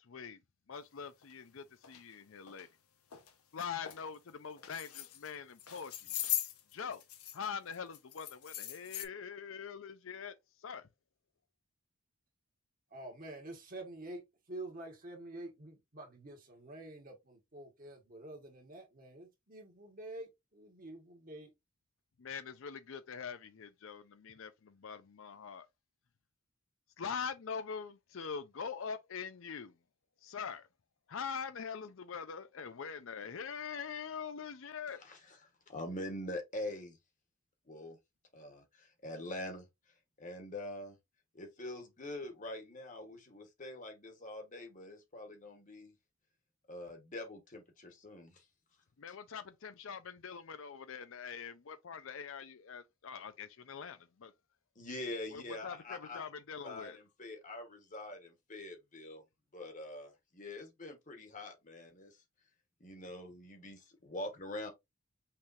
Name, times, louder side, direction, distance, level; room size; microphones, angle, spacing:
voice 1, 0.0-0.4 0.7-2.7 3.5-6.1 6.7-7.0 7.3-10.3 10.6-10.9 22.2-25.7 27.0-29.7 30.2-30.7 31.1-35.0 49.0-54.3 55.3-57.0, left 6 dB, 60° left, 0.5 m, -43 dB
sound 1, 1.2-1.3 1.8-2.0 2.5-2.6 3.1-3.3 3.6-4.0 4.6-5.3 5.6-7.5 7.7-9.0, left 12 dB, 75° left, 0.9 m, -40 dB
voice 2, 12.9-14.2 14.5-21.5, right 2 dB, 40° right, 1.6 m, -48 dB
voice 3, 35.7-37.0 37.7-38.0 38.3-39.7 40.2-41.0 41.3-45.9 46.7-48.4 49.1-49.2 54.7-56.2 56.6-59.2 59.5-62.2 62.8-64.7, left 1 dB, 35° left, 1.3 m, -44 dB
5.7 x 3.3 x 2.6 m
head